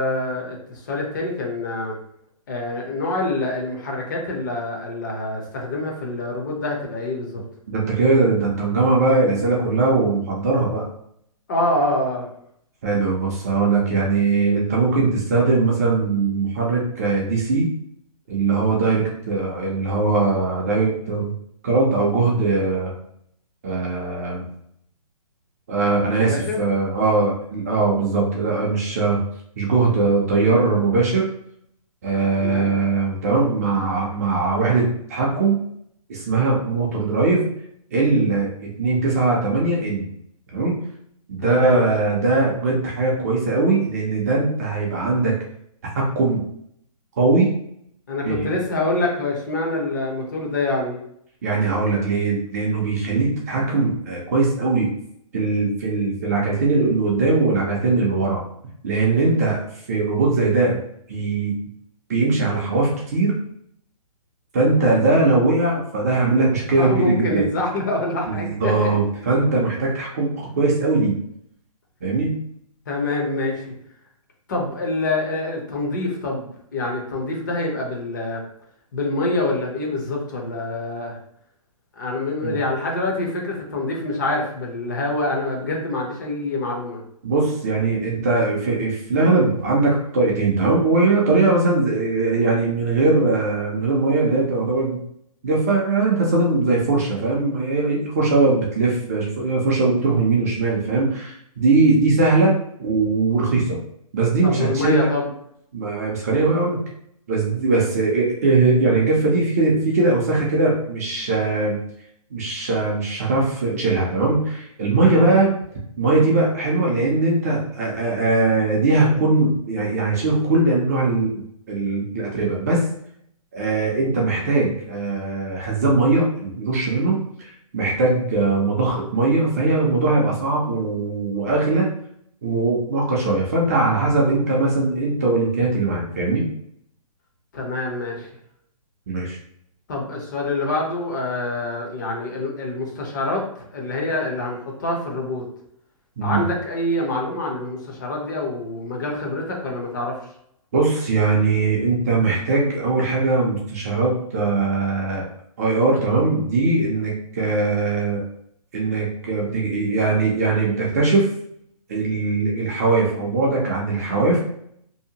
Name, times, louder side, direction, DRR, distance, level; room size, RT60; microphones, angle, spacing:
voice 1, 0.0-2.0 2.5-7.4 11.5-12.3 26.1-26.7 32.4-32.8 41.4-41.9 48.1-51.0 66.8-69.0 72.9-73.7 74.5-78.4 78.9-81.2 82.0-87.0 104.4-105.3 115.0-115.4 137.5-138.3 139.9-145.4 146.2-150.2, left 2 dB, 30° left, 0 dB, 0.6 m, -26 dB
voice 2, 7.7-10.8 12.8-17.7 18.3-21.3 21.6-22.9 23.6-24.5 25.7-29.2 29.6-31.3 32.0-35.6 36.1-37.4 37.9-40.1 40.5-40.8 41.3-45.4 45.9-46.5 47.2-47.5 48.2-48.5 51.4-54.9 55.3-58.4 58.8-59.6 59.9-60.8 61.1-61.5 62.1-63.3 64.5-67.4 68.3-71.2 72.0-72.3 82.4-82.6 87.2-95.0 95.4-103.8 104.1-105.1 105.7-106.8 107.3-111.8 112.3-115.5 116.0-121.3 121.7-122.8 123.5-131.9 132.4-136.4 139.1-139.4 146.2-146.4 150.7-155.3 155.6-158.2 158.7-161.3 161.9-164.4, right 3 dB, 25° right, -3 dB, 0.4 m, -20 dB
2.7 x 2.1 x 2.7 m, 0.70 s
hypercardioid pair, 160°, 19 cm